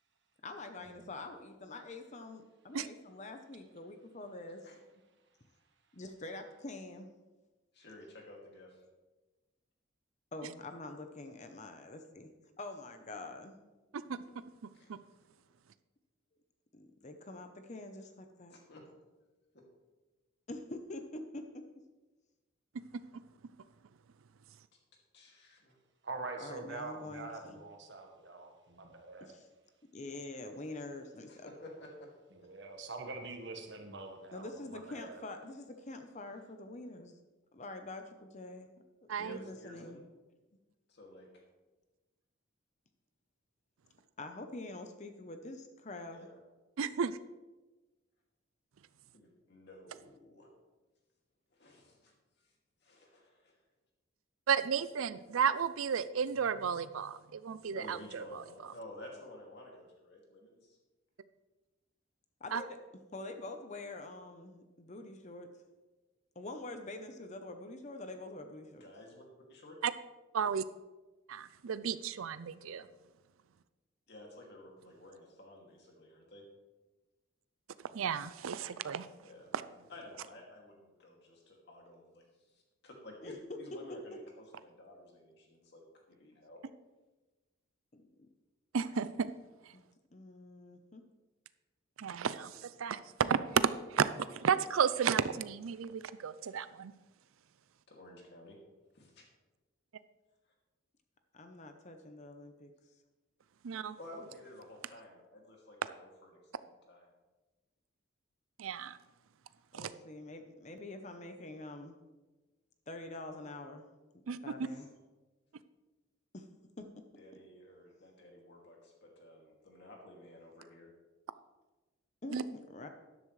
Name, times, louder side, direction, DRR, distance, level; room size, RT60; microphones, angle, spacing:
voice 1, 0.4-4.6 5.9-7.1 10.3-12.3 12.6-13.6 16.7-18.6 20.5-21.6 26.4-27.6 29.2-29.5 29.9-31.5 34.3-37.2 37.5-38.7 39.0-40.0 44.2-46.3 62.4-62.8 63.1-65.5 66.3-68.9 83.2-84.0 87.9-88.3 89.7-89.8 90.1-91.0 101.3-102.7 109.7-112.0 112.9-113.8 114.4-114.8 116.3-116.5 116.8-117.0 122.2-122.9, left 2 dB, 35° left, 6 dB, 0.8 m, -46 dB
voice 2, 7.7-8.8 14.7-14.9 18.5-18.8 19.5-19.6 25.1-25.8 31.3-32.1 39.2-40.0 40.9-41.4 46.1-46.4 49.1-50.5 51.5-52.1 52.4-52.5 52.8-53.5 57.7-60.8 68.8-69.8 72.6-72.7 74.1-76.5 79.2-79.5 79.9-82.2 82.5-83.3 83.6-86.6 97.9-98.6 98.9-99.3 104.0-107.0 114.6-114.9 117.2-120.9, left 1 dB, 55° left, 0 dB, 2.5 m, -53 dB
voice 3, 14.6-15.0 39.1-39.4 46.8-47.2 54.5-58.4 62.5-62.6 69.8-69.9 70.3-70.6 71.3-72.9 77.9-79.1 79.5-79.6 88.7-89.3 92.0-96.9 103.6-104.0 108.6-109.0 109.7-109.9 114.3-114.5 122.3-122.4, right 7 dB, 80° right, 14 dB, 0.5 m, -33 dB
voice 4, 26.0-29.3 32.3-35.2, right 3 dB, 55° right, 4 dB, 1.5 m, -44 dB
13.0 x 11.0 x 3.3 m, 1.2 s
head